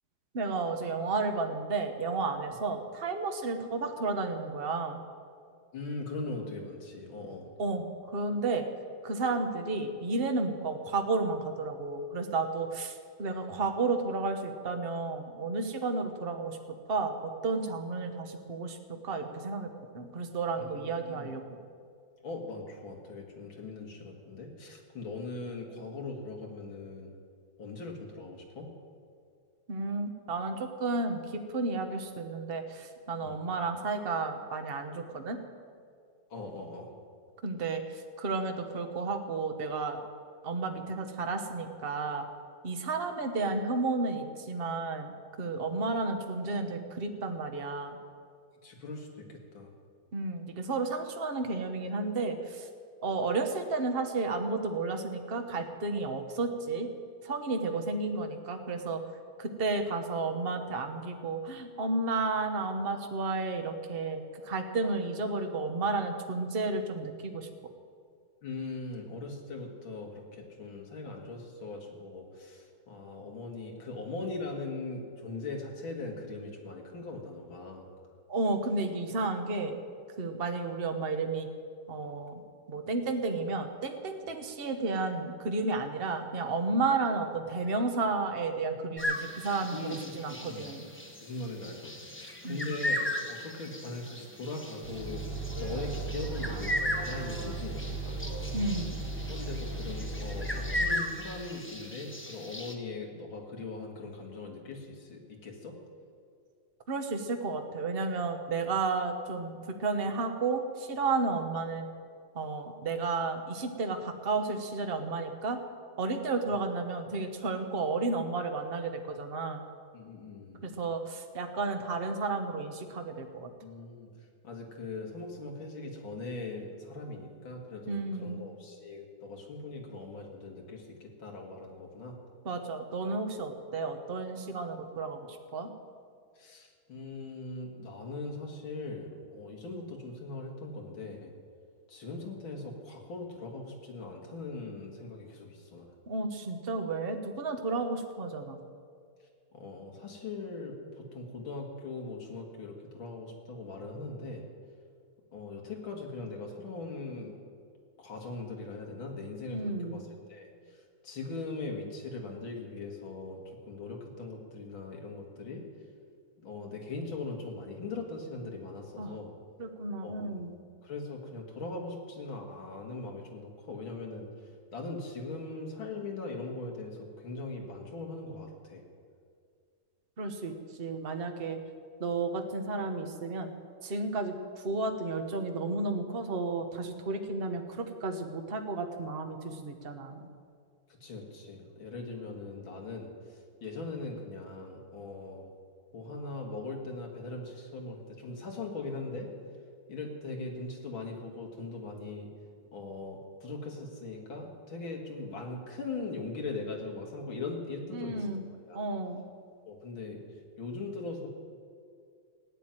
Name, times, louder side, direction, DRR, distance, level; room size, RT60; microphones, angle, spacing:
voice 1, 0.3-5.0 7.6-8.7 9.0-16.6 16.9-19.7 19.9-21.4 29.7-35.4 37.4-40.0 40.4-42.2 42.6-48.0 50.1-52.7 53.0-56.9 57.2-59.0 59.4-67.5 78.3-79.8 80.2-81.5 81.9-82.4 82.7-90.8 92.4-92.7 98.5-99.0 106.9-111.9 112.3-115.6 116.0-119.7 120.6-123.5 127.9-128.4 132.4-135.7 146.1-148.6 159.5-160.0 169.0-169.1 169.6-170.6 180.2-181.6 182.0-183.5 183.8-190.3 207.9-208.4 208.7-209.2, right 3 dB, 35° right, 5 dB, 1.0 m, -32 dB
voice 2, 5.7-7.5 20.6-21.3 22.2-27.1 27.6-28.7 33.2-33.4 36.3-37.0 48.6-49.7 68.4-77.9 89.7-90.7 91.2-95.2 95.6-98.2 99.3-105.8 119.9-120.6 123.6-124.1 124.4-132.2 136.4-141.3 141.9-145.9 149.5-154.4 155.3-157.3 158.0-160.0 160.3-165.6 166.4-169.3 170.0-170.3 170.8-174.3 174.7-178.8 190.9-195.5 195.9-199.3 199.9-202.3 202.7-208.3 208.6-208.8 209.7-210.2 210.6-211.3, left 3 dB, 65° left, 1 dB, 2.8 m, -40 dB
sound 1, 89.0-102.7, left 1 dB, 10° left, 0.7 m, -37 dB
sound 2, 94.8-100.8, right 3 dB, 50° right, 3.3 m, -36 dB
15.5 x 9.3 x 9.1 m, 2.2 s
omnidirectional pair, 2.4 m